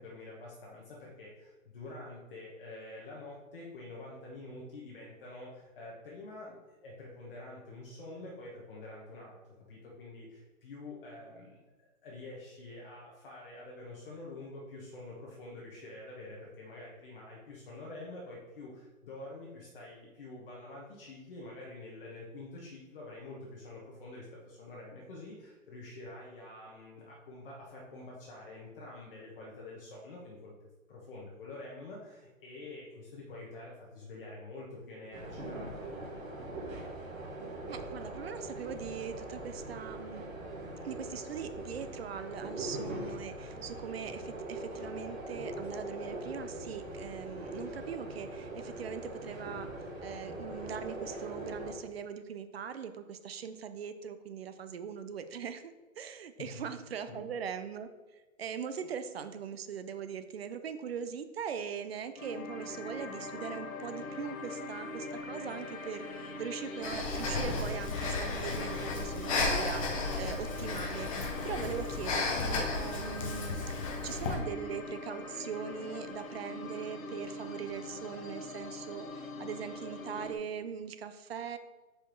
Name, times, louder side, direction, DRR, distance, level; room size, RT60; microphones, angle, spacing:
voice 1, 0.0-30.5 30.9-36.1 56.4-56.5 57.1-57.3, left 2 dB, 40° left, -4 dB, 1.3 m, -47 dB
sound 1, 35.1-51.7, right 1 dB, 75° right, 1.7 m, -41 dB
voice 2, 37.7-40.2 40.8-57.9 58.4-81.6, right 7 dB, 50° right, 10 dB, 0.6 m, -41 dB
sound 2, 62.2-80.3, left 2 dB, 85° left, 1.2 m, -42 dB
Breathing, 66.8-74.3, left 3 dB, 25° left, 0.8 m, -34 dB
5.2 x 4.6 x 4.5 m, 1.2 s
hypercardioid pair, 160°, 40 cm